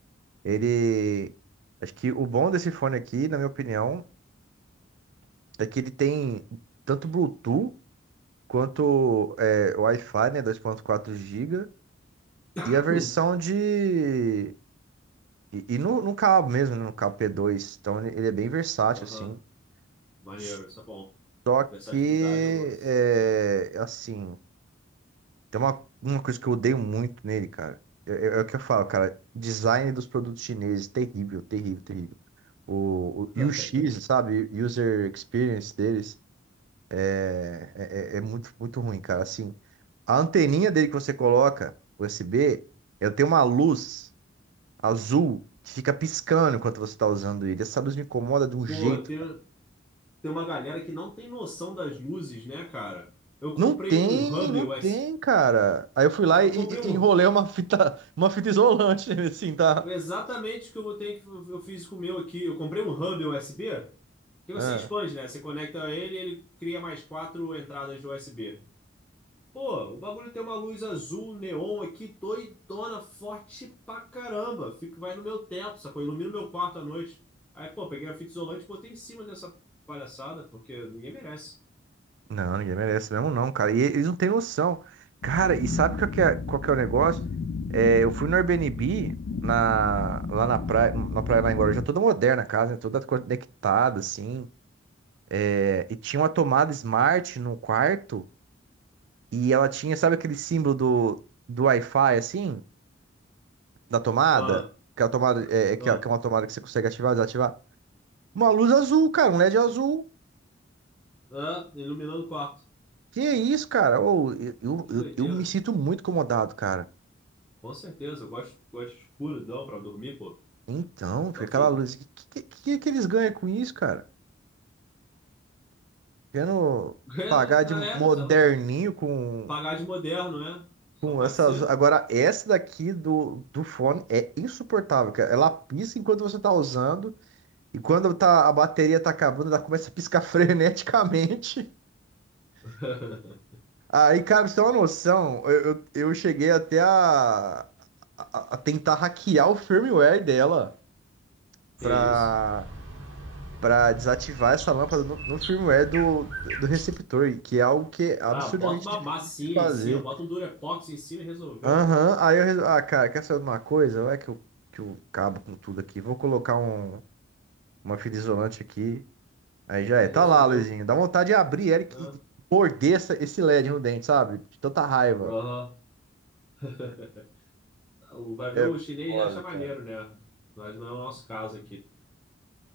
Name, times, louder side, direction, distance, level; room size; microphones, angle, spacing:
voice 1, 0.4-1.3 1.8-4.0 5.6-6.4 6.9-7.7 8.5-11.7 12.7-14.5 15.5-19.4 20.4-20.5 21.5-21.7 21.9-24.4 25.5-27.7 28.1-32.1 32.7-36.1 36.9-39.5 40.1-41.7 42.0-42.6 43.0-44.1 44.8-45.4 45.7-49.0 53.6-59.9 64.6-64.9 82.3-84.8 85.2-87.2 87.7-89.1 89.4-94.5 95.3-98.2 99.3-101.2 101.5-102.6 103.9-104.6 105.0-107.6 108.4-110.0 113.2-116.8 120.7-122.0 122.7-124.0 126.3-126.9 127.3-129.5 131.0-137.1 137.7-141.6 143.9-147.7 148.2-150.7 151.8-152.6 153.6-158.8 159.6-160.0 161.6-164.4 164.7-167.0 167.8-169.0 169.7-172.1 172.5-175.3 178.6-178.7 179.1-179.7, right 7 dB, 65° right, 0.3 m, -24 dB
voice 2, 12.6-13.1 19.0-19.3 20.2-21.1 21.7-22.7 23.2-23.3 33.4-33.9 48.7-49.4 50.2-53.1 53.4-55.0 56.3-57.0 59.8-63.9 64.5-68.6 69.5-77.1 77.5-79.5 79.9-81.5 104.3-104.7 105.8-106.0 111.3-112.5 114.9-115.5 117.6-120.4 121.4-121.7 127.1-128.4 129.5-130.6 131.1-131.7 142.6-143.4 151.8-152.3 158.3-161.9 169.9-170.7 171.9-172.1 175.2-175.7 176.6-177.1 178.0-180.2 180.6-181.8, left 1 dB, 5° left, 0.7 m, -35 dB
sound 1, 85.2-91.9, left 4 dB, 60° left, 0.3 m, -32 dB
sound 2, 151.8-157.0, right 3 dB, 90° right, 1.1 m, -38 dB
5.1 x 3.4 x 2.8 m
head